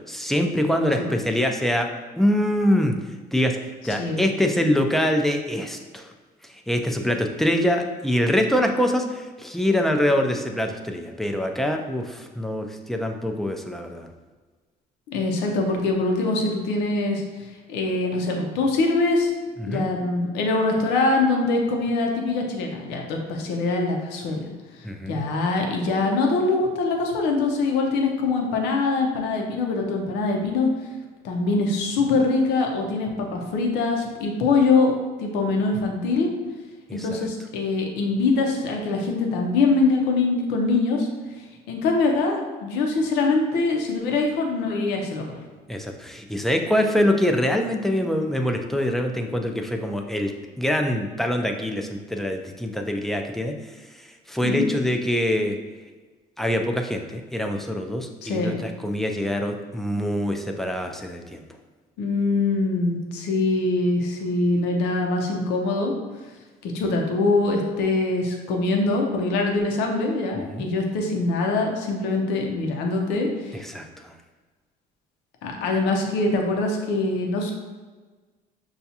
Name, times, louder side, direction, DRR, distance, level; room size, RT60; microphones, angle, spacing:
voice 1, 0.1-1.9 2.2-3.0 3.3-6.1 6.7-14.1 19.6-19.9 24.8-25.2 36.9-37.2 45.7-50.3 50.6-53.5 53.9-55.6 56.4-61.4 70.3-70.7 73.5-74.1, equal, ahead, 3 dB, 0.4 m, -24 dB
voice 2, 15.1-19.3 19.7-24.5 25.1-30.7 31.2-34.9 35.2-36.3 36.9-41.1 41.7-45.4 54.4-54.7 58.2-58.6 62.0-65.9 66.6-73.6 75.4-77.5, left 3 dB, 90° left, 2 dB, 0.6 m, -23 dB
5.6 x 2.3 x 2.7 m, 1.4 s
cardioid pair, 110°, 17 cm